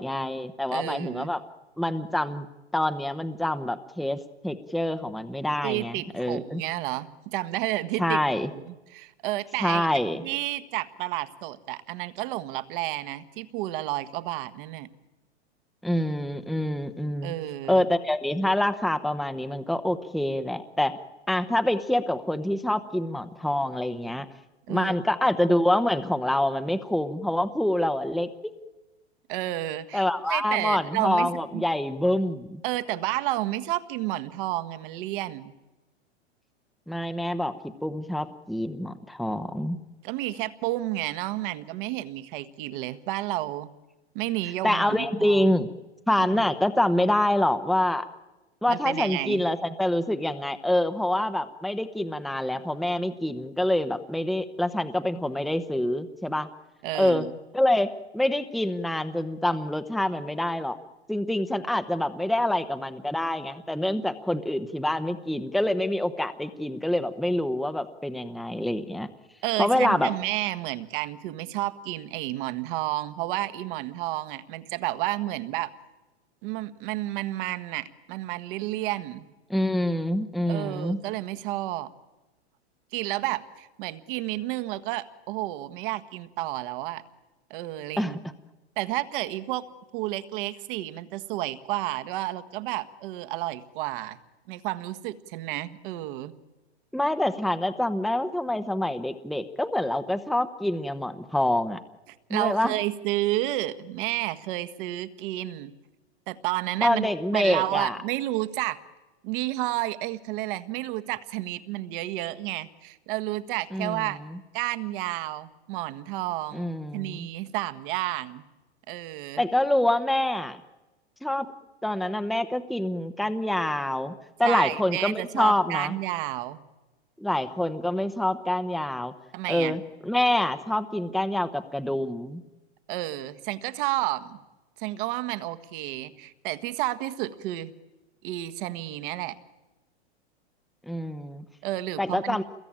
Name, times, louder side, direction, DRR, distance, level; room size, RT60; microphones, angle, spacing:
voice 1, 0.0-1.4 1.8-2.5 2.7-4.2 4.4-6.6 8.0-8.5 9.6-10.2 15.8-17.3 17.7-20.9 21.3-24.3 24.7-28.5 29.9-32.6 36.9-37.5 37.8-39.8 44.6-45.7 46.1-48.1 48.6-56.5 57.0-57.3 57.5-57.9 58.1-60.8 61.1-69.1 69.6-70.1 79.5-81.0 88.0-88.2 96.9-101.8 102.3-102.7 106.8-108.0 113.7-114.4 116.5-117.3 119.4-120.6 121.2-121.5 121.8-124.1 124.4-126.0 127.2-129.1 129.5-132.4 140.9-141.4 142.0-142.4, left 1 dB, ahead, 9 dB, 0.9 m, -26 dB
voice 2, 0.7-1.3 5.6-8.2 8.5-9.9 10.2-14.9 17.2-17.9 24.7-25.0 29.3-30.0 30.3-31.6 32.6-35.5 40.0-43.7 44.2-45.5 46.2-46.5 48.7-49.5 56.8-57.3 69.4-75.7 76.4-79.3 80.5-81.9 82.9-87.0 87.5-88.2 88.8-89.6 89.9-94.2 94.5-96.4 102.3-105.7 106.3-108.8 109.2-114.2 114.5-118.5 118.9-119.4 124.4-126.6 129.3-129.8 132.9-134.4 134.8-137.8 138.2-139.4 141.6-142.4, right 16 dB, 50° right, 10 dB, 1.6 m, -31 dB
28.0 x 21.5 x 8.9 m, 1.1 s
hypercardioid pair, 115°, 32 cm